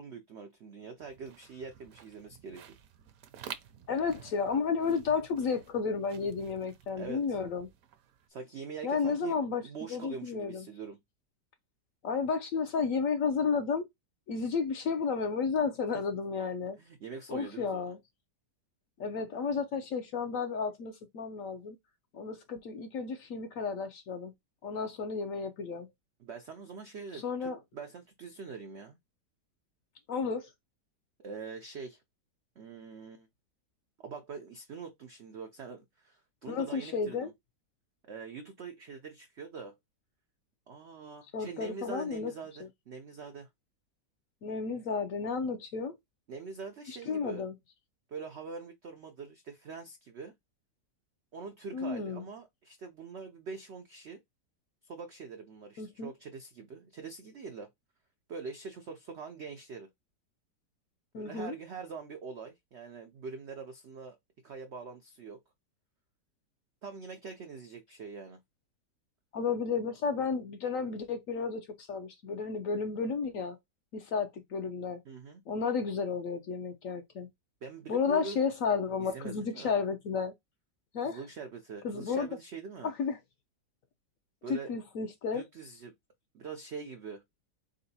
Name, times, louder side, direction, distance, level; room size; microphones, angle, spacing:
voice 1, 0.0-2.8 7.0-7.4 8.3-11.0 16.8-17.9 26.2-29.0 31.2-32.0 32.6-33.3 34.0-37.3 38.0-39.8 40.7-43.5 46.3-47.4 48.1-50.3 51.3-54.2 54.8-57.7 58.3-59.9 61.1-64.2 64.4-65.4 66.8-68.4 75.1-75.4 77.6-78.4 79.0-79.7 81.0-82.9 84.4-84.7 85.3-85.9 86.3-87.2, right 5 dB, 90° right, 0.5 m, -44 dB
some-steps-on-rocks, 1.0-8.3, right 9 dB, 65° right, 0.9 m, -51 dB
voice 2, 3.9-7.7 8.8-9.6 9.9-10.6 12.0-13.8 14.3-16.8 17.3-18.0 19.0-21.8 22.1-24.3 24.6-25.9 27.1-27.6 30.1-30.5 36.5-37.3 41.3-42.3 42.6-42.7 44.4-45.9 46.9-47.5 51.7-52.2 55.8-56.1 61.1-61.5 69.3-73.6 73.9-75.0 75.5-77.3 77.9-80.3 80.9-81.2 81.8-82.3 82.8-83.2 84.5-85.4, left 5 dB, 65° left, 0.8 m, -32 dB
4.3 x 3.9 x 2.7 m
omnidirectional pair, 1.9 m